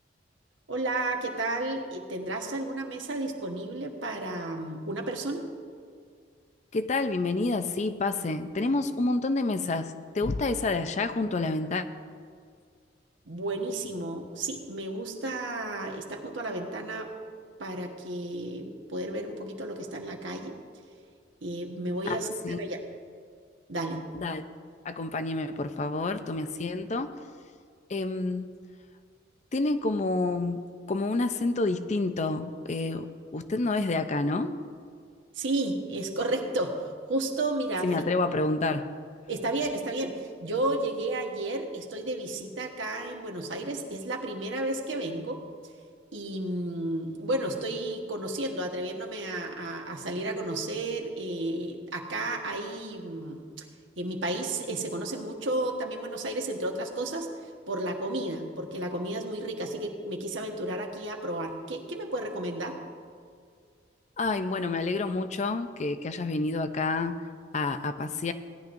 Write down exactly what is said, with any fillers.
Hola, ¿qué tal? Eh, ¿Tendrás alguna mesa disponible para mm, una persona? ¿Qué tal? Bienvenida, sí, pase. Tenemos un montón de mesas. ¿Te gusta esa de allá junto a la ventana? Buenísimo. Sí, me gusta estar junto a la ventana para que poder ver un poquito lo que está en la calle. Eh, me voy a Ah, sentar allá. sí. Dale. Dale, acompáñeme, por favor, tome asiento. Em, Tiene como, como un acento distinto. Eh, usted no es de acá, ¿no? Sí, es correcto. Justo, mira, Si me atrevo a fíjate. preguntar. Está bien, está bien. Yo llegué ayer, estoy de visita acá en Buenos Aires, es la primera vez que vengo y mm, bueno, estoy conociendo, atreviéndome a, a- a salir a conocer. Eh, acá hay, mm, en mi país eh, se conoce mucho también Buenos Aires, entre otras cosas, por la comida, porque la comida es muy rica, así que me quise aventurar aquí a probar. ¿Qué, qué me puede recomendar? Ay, bueno, me alegro mucho que, que hayas venido acá a, a pasear.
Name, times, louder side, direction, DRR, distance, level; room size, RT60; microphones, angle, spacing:
voice 1, 0.7-5.5 13.2-17.1 17.6-20.5 21.4-22.8 23.7-24.0 35.3-38.1 39.3-45.4 46.1-53.7 54.0-62.8, right 2 dB, 80° right, 1 dB, 1.3 m, -32 dB
voice 2, 6.7-11.8 22.4-22.6 24.1-24.4 24.8-27.1 27.9-28.5 29.5-34.5 37.8-38.8 64.2-67.2 67.5-68.3, left 3 dB, 35° left, 10 dB, 0.5 m, -28 dB
17.0 x 11.0 x 2.6 m, 2.1 s
head